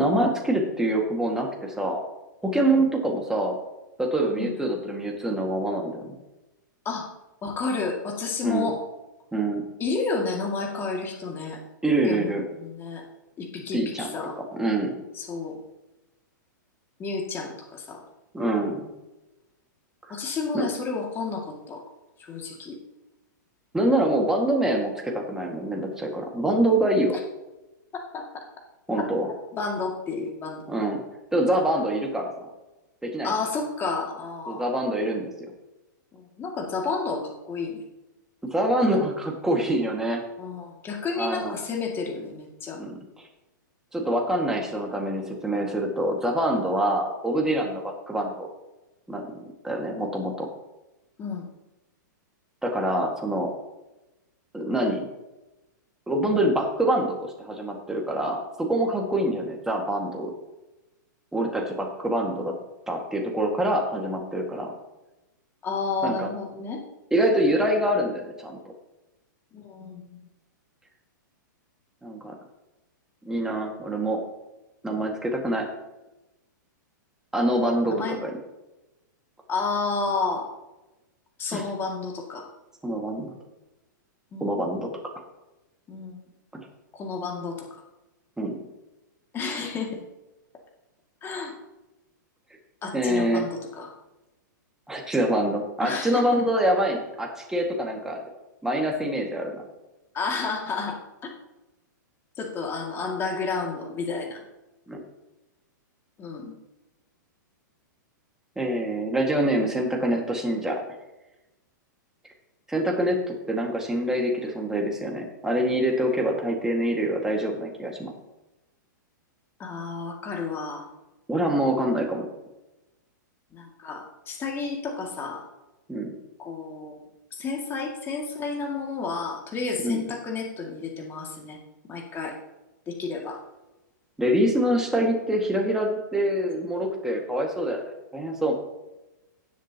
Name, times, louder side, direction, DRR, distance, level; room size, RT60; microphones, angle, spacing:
voice 1, 0.0-2.0 2.4-3.5 4.0-6.2 8.4-8.7 9.3-9.6 11.8-12.4 13.7-14.1 14.4-14.9 18.3-18.8 20.0-20.2 20.5-20.7 23.7-27.2 28.9-29.3 30.7-31.0 31.3-32.5 33.0-33.3 34.5-35.3 38.5-40.2 41.2-41.6 42.7-43.0 43.9-48.5 49.1-49.2 49.6-50.5 52.6-53.5 54.5-55.0 56.1-60.3 61.3-62.6 62.9-64.7 66.0-66.3 67.1-68.6 72.0-72.3 73.3-74.2 74.8-75.7 77.3-78.3 81.5-81.6 82.8-83.3 84.4-84.9 86.5-86.6 88.4-88.6 92.9-93.4 94.9-98.2 98.6-99.6 104.9-105.0 108.6-110.8 112.7-118.1 121.3-122.3 125.9-126.1 129.8-130.0 134.2-137.8 138.1-138.5, right 1 dB, 5° right, 0 dB, 1.8 m, -25 dB
voice 2, 7.4-8.8 9.8-11.6 12.0-13.0 13.4-14.4 15.1-15.6 17.0-18.0 20.1-21.8 22.2-22.8 28.1-28.4 28.9-30.7 33.2-34.7 36.1-37.8 40.4-42.8 51.2-51.5 65.6-66.8 69.5-70.2 77.9-78.2 79.5-80.5 81.4-82.5 84.3-84.6 85.9-86.2 86.9-87.7 89.3-90.0 91.2-91.5 92.8-93.9 95.8-96.5 100.1-101.0 102.4-104.4 106.2-106.5 119.6-120.8 123.5-125.4 126.4-127.0 127.4-131.6 131.9-132.3 132.9-133.4, left 4 dB, 20° left, 1 dB, 2.2 m, -31 dB
17.5 x 7.5 x 2.9 m, 1.0 s
hypercardioid pair, 135°, 11 cm